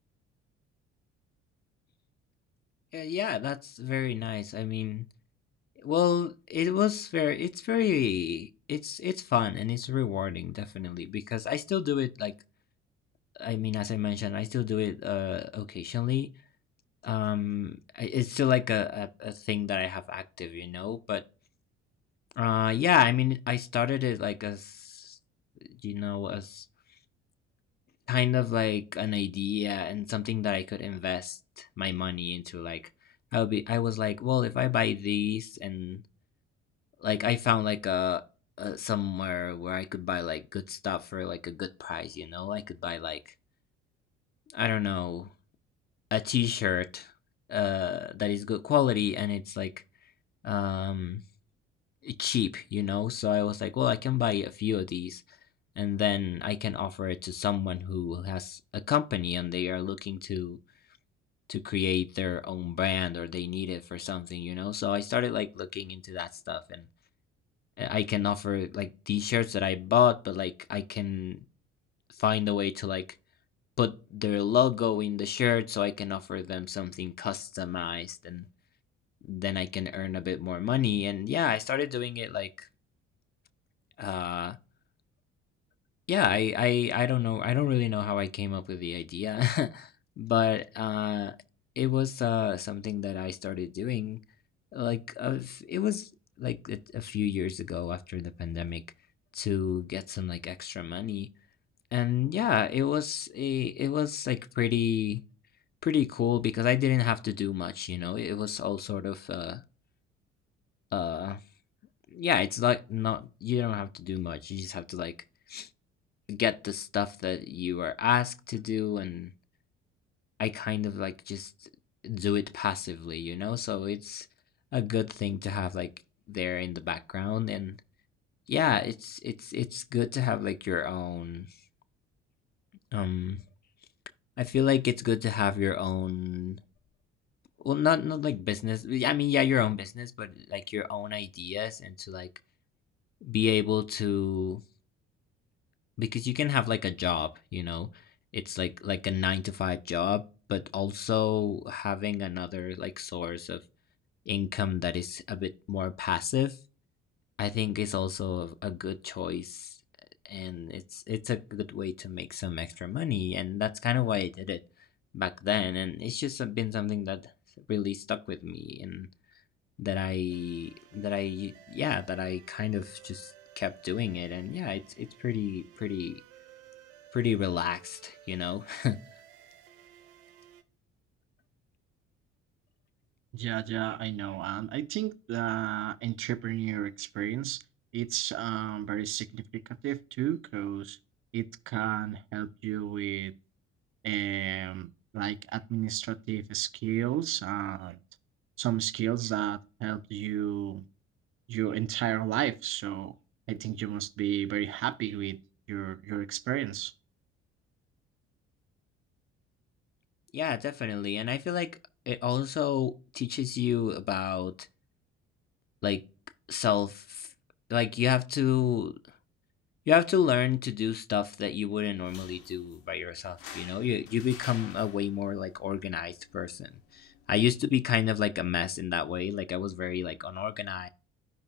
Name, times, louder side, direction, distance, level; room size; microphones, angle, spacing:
voice 1, 2.9-5.1 5.8-12.3 13.4-16.3 17.0-21.2 22.4-25.2 25.8-26.7 28.1-32.8 33.3-36.0 37.0-38.2 38.6-43.2 44.5-45.3 46.1-47.1 47.5-49.7 50.4-51.2 52.0-55.2 55.8-60.6 61.5-66.9 67.8-71.4 72.1-73.1 73.8-78.4 79.3-82.7 84.0-84.6 86.1-89.9 90.2-91.4 91.8-94.2 94.7-96.1 96.4-98.8 99.3-101.3 101.9-105.2 105.8-109.6 110.9-111.4 112.1-115.1 115.5-115.7 116.3-119.3 120.4-121.7 122.0-124.3 124.7-125.9 126.3-127.8 128.5-131.5 132.9-133.4 134.4-136.6 137.6-142.3 143.2-144.6 146.0-147.9 148.3-150.2 150.5-153.6 154.3-156.6 157.4-159.8 160.2-164.6 165.1-167.3 167.6-169.1 169.8-173.3 173.6-176.2 177.1-179.0 210.3-211.7 212.1-214.7 215.8-216.0 216.5-217.3 217.7-219.0 219.9-230.9, left 10 dB, 30° left, 0.4 m, -30 dB
sound 1, 170.3-180.6, right 11 dB, 70° right, 0.8 m, -55 dB
voice 2, 183.3-187.6 187.9-191.0 191.3-193.3 194.0-198.0 198.6-200.8 201.5-203.1 203.5-205.4 205.7-206.9, right 13 dB, 40° right, 0.4 m, -32 dB
sound 2, 221.9-228.9, left 9 dB, 65° left, 0.9 m, -50 dB
13.0 x 5.1 x 2.5 m
figure-of-eight pair, 50°, 34 cm